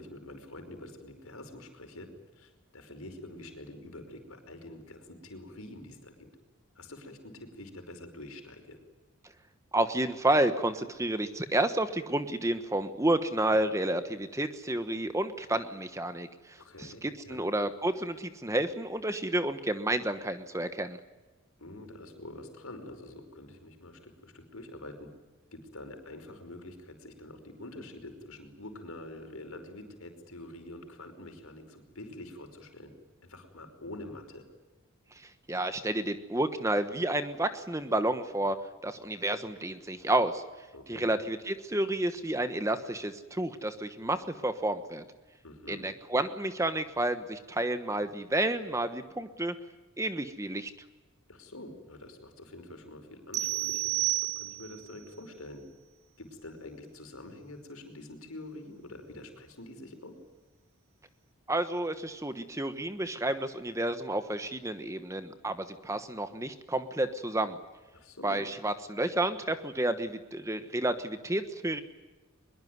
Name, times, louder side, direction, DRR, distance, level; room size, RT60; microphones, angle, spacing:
voice 1, 0.0-2.1 2.4-6.2 6.8-8.8 16.6-17.4 21.6-25.1 25.5-32.9 33.2-34.4 40.7-41.1 45.4-45.8 51.3-55.6 56.2-60.2 67.9-68.4, left 1 dB, 75° left, 6 dB, 5.2 m, -46 dB
voice 2, 9.7-21.0 35.1-38.6 38.8-40.4 40.9-45.0 45.7-49.5 50.0-50.7 61.5-67.6 68.2-71.8, right 1 dB, 15° right, 10 dB, 1.2 m, -30 dB
sound 1, 53.3-54.9, right 18 dB, 30° right, 1.6 m, -31 dB
23.0 x 22.5 x 9.5 m, 1.2 s
head